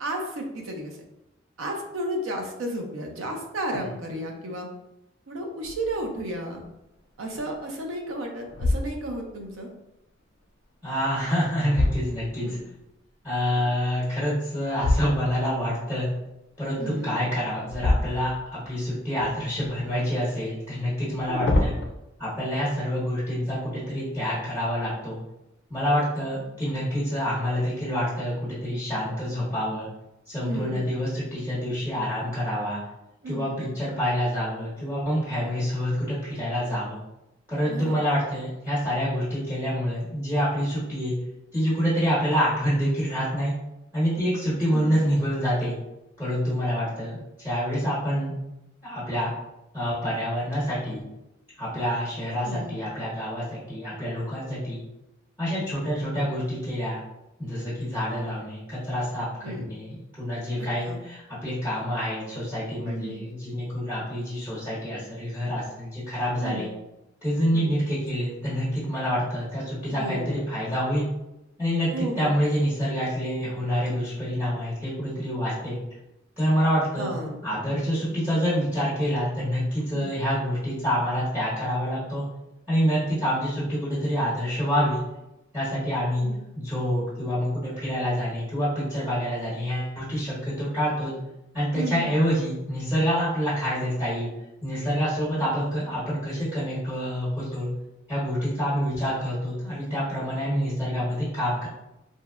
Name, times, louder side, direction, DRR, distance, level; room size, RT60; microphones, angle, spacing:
voice 1, 0.0-1.0 1.6-4.7 5.3-6.6 7.2-9.7 12.4-12.6 13.6-13.7 16.8-17.2 21.3-21.7 26.0-26.1 30.4-30.9 33.2-33.8 37.7-38.0 44.7-45.2 52.4-52.8 59.4-59.7 60.6-61.0 62.9-63.2 66.4-66.6 67.5-67.7 69.9-70.5 71.9-72.3 77.0-77.4 79.9-80.1 86.2-86.4 91.7-92.1, right 1 dB, 80° right, 3 dB, 0.5 m, -33 dB
sound 1, 5.6-6.1 6.6-6.7 7.3-7.9 8.5-9.4 11.0-12.7 14.7-15.6 17.6-18.8 19.2-19.9 21.0-21.9, left 2 dB, 60° left, 0.3 m, -27 dB
voice 2, 10.8-12.5 13.2-16.1 16.6-21.7 22.2-25.2 25.7-29.9 30.3-32.8 33.3-37.0 37.5-41.1 41.5-43.5 43.9-45.8 46.2-47.2 47.4-48.3 48.8-49.3 49.7-51.0 51.6-54.8 55.4-57.0 57.4-66.7 67.2-71.0 71.6-71.9 72.2-75.8 76.4-77.1 77.4-82.2 82.7-85.0 85.5-86.3 86.6-91.1 91.5-94.3 94.6-97.7 98.1-101.7, equal, 10° right, -12 dB, 0.9 m, -27 dB
2.7 x 2.0 x 2.3 m, 0.91 s
head